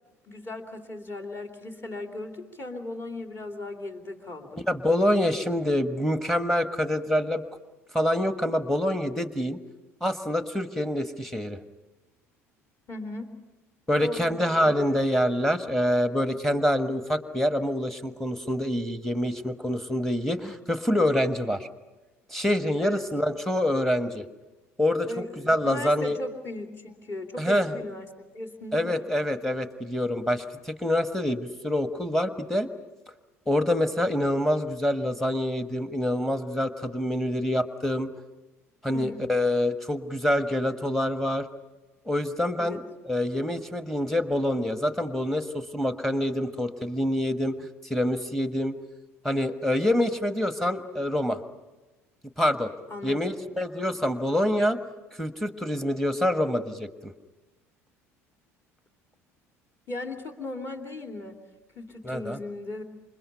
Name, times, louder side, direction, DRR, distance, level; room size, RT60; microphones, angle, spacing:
voice 1, 0.3-4.6 12.9-13.3 14.0-15.0 22.8-23.0 25.0-29.0 38.9-39.3 42.5-42.8 52.9-53.4 59.9-61.4 61.7-62.8, left 2 dB, 30° left, 4 dB, 2.9 m, -37 dB
voice 2, 4.7-7.4 7.9-9.6 10.0-11.6 13.9-21.7 22.3-24.2 24.8-25.1 25.4-26.2 27.4-27.8 28.7-32.7 33.5-38.1 38.8-41.5 42.0-47.6 47.9-48.7 49.2-51.4 52.4-52.7 53.0-54.8 55.2-57.1 62.0-62.4, left 1 dB, 5° left, 10 dB, 1.4 m, -26 dB
28.0 x 26.0 x 5.7 m, 1.1 s
figure-of-eight pair, 60°, 8 cm